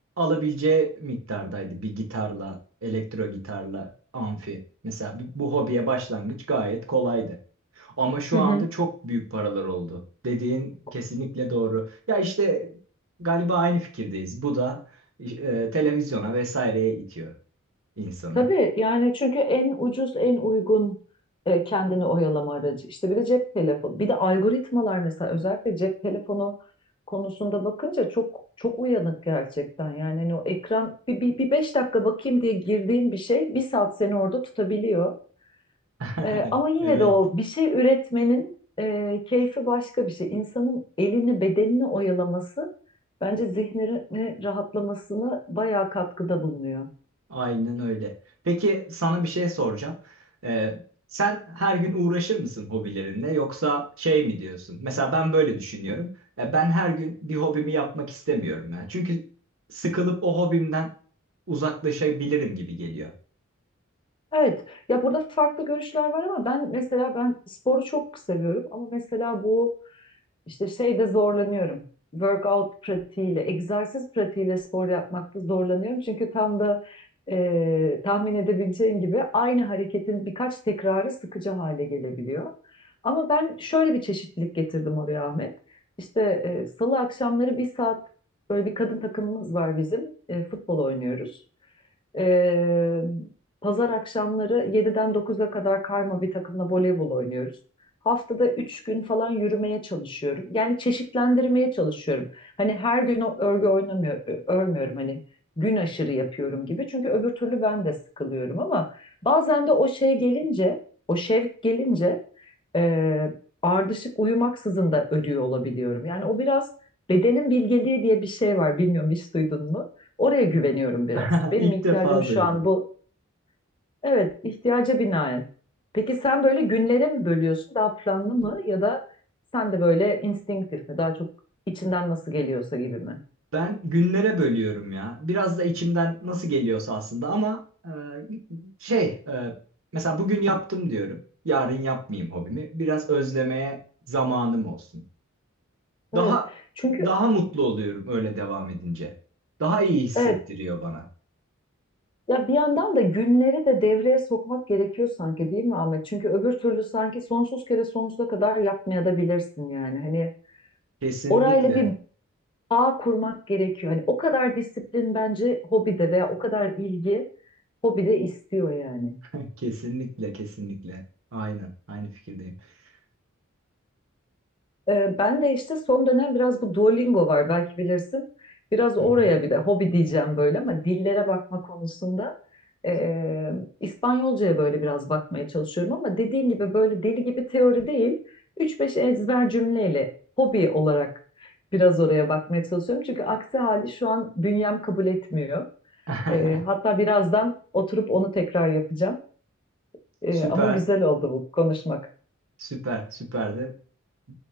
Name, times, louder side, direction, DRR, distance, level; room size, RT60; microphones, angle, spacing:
voice 1, 0.2-7.4 7.8-12.8 13.2-14.8 15.2-17.3 18.0-18.5 36.0-36.5 36.8-37.1 47.3-48.1 48.4-49.9 50.4-50.8 51.1-56.1 56.4-59.2 59.7-60.9 61.5-63.1 121.1-122.6 133.5-139.5 139.9-141.2 141.4-143.8 144.1-145.0 146.1-146.4 147.0-149.1 149.6-151.0 161.0-161.8 169.3-171.0 171.3-172.5 179.2-179.3 196.1-196.6 200.4-200.8 202.6-203.7, right 2 dB, 70° right, 5 dB, 0.9 m, -26 dB
voice 2, 8.3-8.7 18.3-20.9 21.5-26.5 27.1-28.3 28.6-35.1 36.2-42.7 43.2-46.9 64.3-68.0 68.3-69.7 70.5-71.8 72.1-82.5 83.0-85.5 86.2-88.0 88.5-91.3 92.1-93.3 93.6-97.5 98.1-105.2 105.6-108.9 109.2-110.8 111.1-112.2 112.7-113.3 113.6-116.6 117.1-119.9 120.2-122.8 124.0-125.5 125.9-129.0 129.5-131.3 131.7-133.2 146.1-146.3 146.8-147.1 150.2-150.4 152.3-160.3 161.3-161.9 162.7-164.6 164.9-167.2 167.8-169.2 174.9-178.2 178.7-182.3 182.8-188.1 188.6-190.1 190.4-191.1 191.7-195.6 196.3-199.2 200.2-202.0, left 1 dB, 25° left, 5 dB, 0.6 m, -24 dB
4.0 x 3.5 x 3.4 m, 0.42 s
head